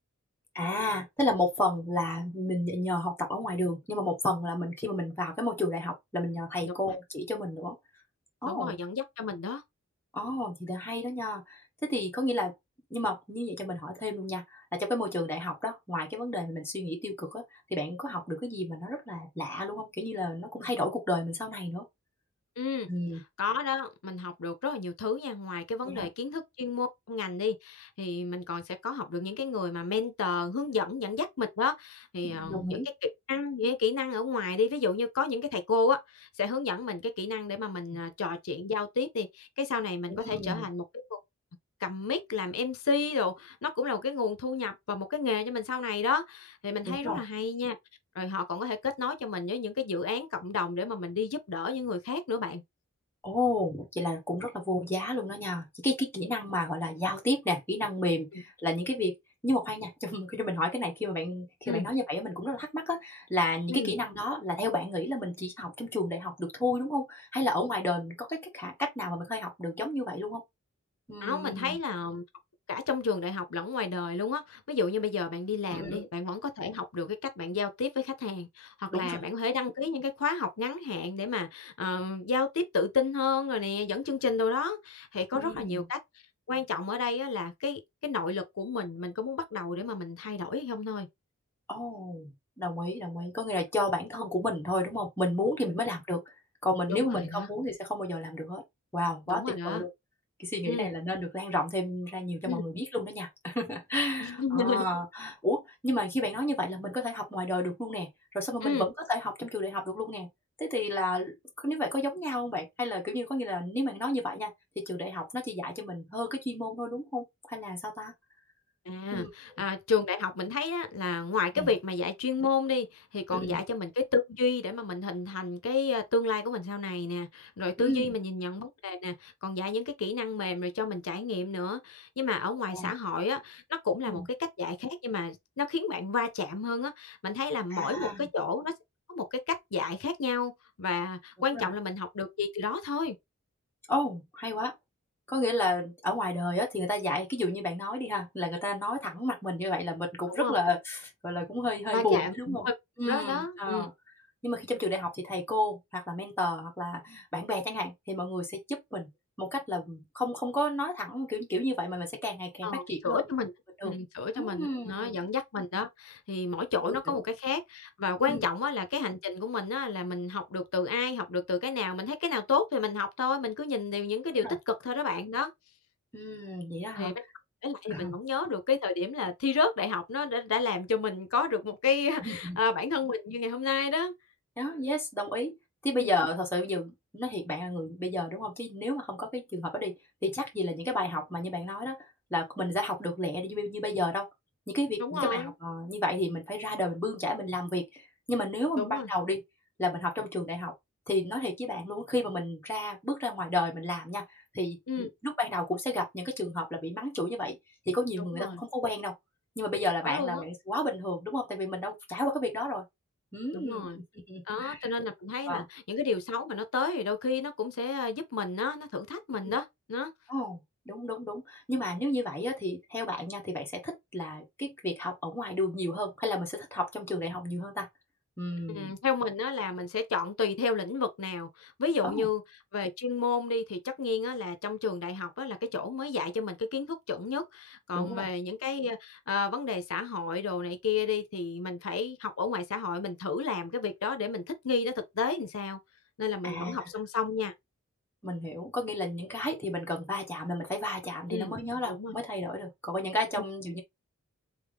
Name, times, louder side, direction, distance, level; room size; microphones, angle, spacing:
voice 1, 0.5-7.8 8.4-8.8 10.1-12.5 12.9-21.8 22.9-23.2 25.8-26.1 32.2-32.9 40.1-40.7 46.8-47.2 53.2-59.1 59.4-70.4 71.1-71.8 75.7-76.1 78.9-79.2 85.3-85.9 91.7-92.3 92.6-96.2 96.6-98.6 98.9-99.9 100.4-108.1 108.3-110.3 110.6-118.1 119.1-119.6 121.5-121.7 123.3-123.6 127.8-128.1 132.7-132.9 134.1-134.2 137.7-138.3 141.5-141.7 143.9-144.7 145.3-152.7 153.0-153.9 154.4-159.1 159.4-163.2 163.8-163.9 164.3-165.2 166.8-167.2 168.3-168.4 174.4-174.6 176.1-177.1 177.9-178.1 182.2-182.6 184.6-185.5 185.8-189.9 190.2-194.3 194.7-199.4 199.8-200.7 201.1-204.2 204.5-207.6 207.8-209.1 209.6-212.8 213.3-214.9 215.5-215.7 219.4-219.6 220.3-227.9 228.4-229.0 232.0-232.3 237.9-238.3 246.4-246.8 248.2-253.8, left 1 dB, 10° left, 1.4 m, -32 dB
voice 2, 8.4-9.6 22.6-22.9 23.4-32.8 33.3-41.2 41.8-47.8 48.1-52.6 58.3-58.4 61.7-61.9 63.7-63.9 71.2-72.2 72.7-86.0 86.5-91.1 96.9-97.5 99.3-99.8 100.7-100.9 102.5-102.6 104.2-104.8 108.6-108.8 118.9-134.2 134.6-138.7 139.1-140.5 140.8-143.2 150.4-150.6 151.9-152.7 153.1-153.9 162.6-163.5 163.8-175.5 177.0-177.2 177.6-184.1 186.0-186.1 195.0-195.5 198.8-199.1 204.9-205.1 208.3-208.6 210.0-210.4 213.5-214.0 214.5-220.1 228.7-232.4 232.7-245.8 246.2-247.5 251.3-251.6 251.8-252.1, left 5 dB, 75° left, 0.6 m, -31 dB
3.6 x 3.6 x 3.4 m
head